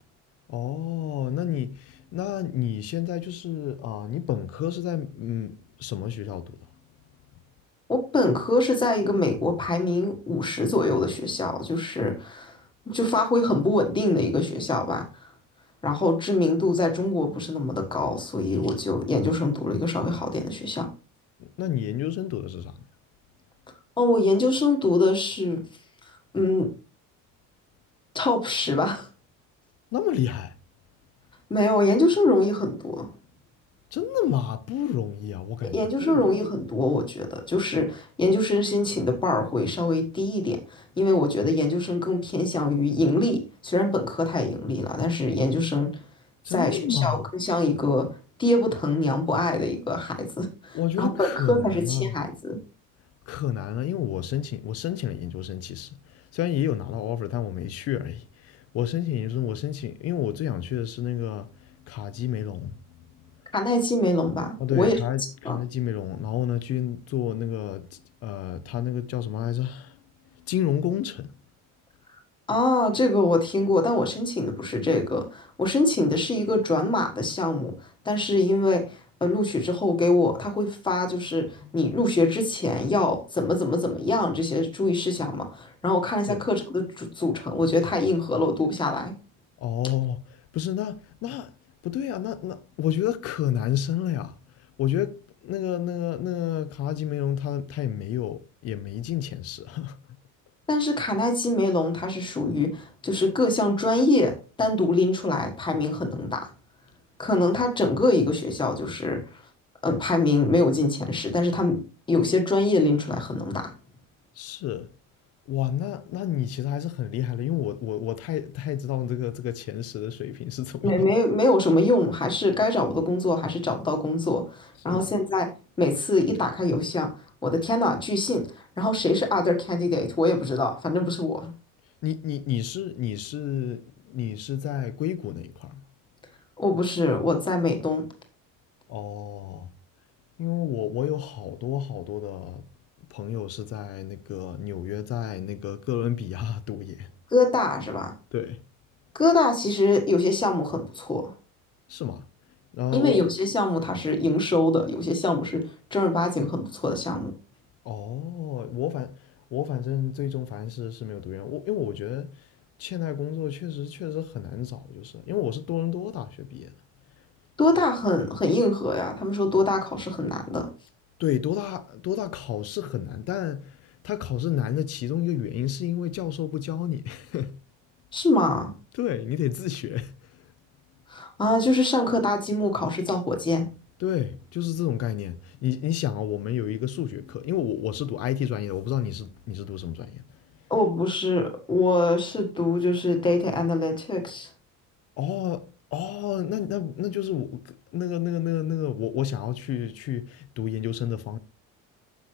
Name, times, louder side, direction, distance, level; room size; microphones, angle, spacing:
voice 1, 0.5-6.6 21.4-22.8 29.9-30.5 33.9-36.3 46.4-47.2 50.7-52.1 53.3-61.5 61.9-62.8 64.6-70.0 70.4-71.3 86.3-86.5 89.6-91.5 91.8-95.2 95.4-100.0 114.4-114.9 115.5-121.1 124.8-125.1 132.0-135.8 138.9-139.7 140.4-142.6 143.1-147.1 148.3-148.6 151.9-152.2 152.7-153.3 157.8-159.1 159.5-162.5 162.8-166.7 171.2-177.5 178.9-180.4 184.0-190.2 195.2-195.6 195.9-201.4, left 11 dB, 50° left, 0.8 m, -30 dB
voice 2, 7.9-12.6 12.9-15.0 15.8-20.9 24.0-25.6 26.3-26.7 28.1-29.1 31.5-33.1 35.6-46.0 46.5-48.1 48.4-52.6 63.5-65.0 65.4-65.6 72.5-77.7 78.0-89.2 100.7-106.5 107.2-109.2 109.8-111.8 112.1-113.7 120.8-125.5 125.8-127.1 127.4-131.5 136.6-138.1 147.3-148.1 149.2-151.2 152.9-157.3 167.6-170.7 178.1-178.7 181.1-183.7 190.7-194.5, left 2 dB, 15° left, 1.4 m, -24 dB
10.0 x 7.1 x 3.2 m
cardioid pair, 180°, 32 cm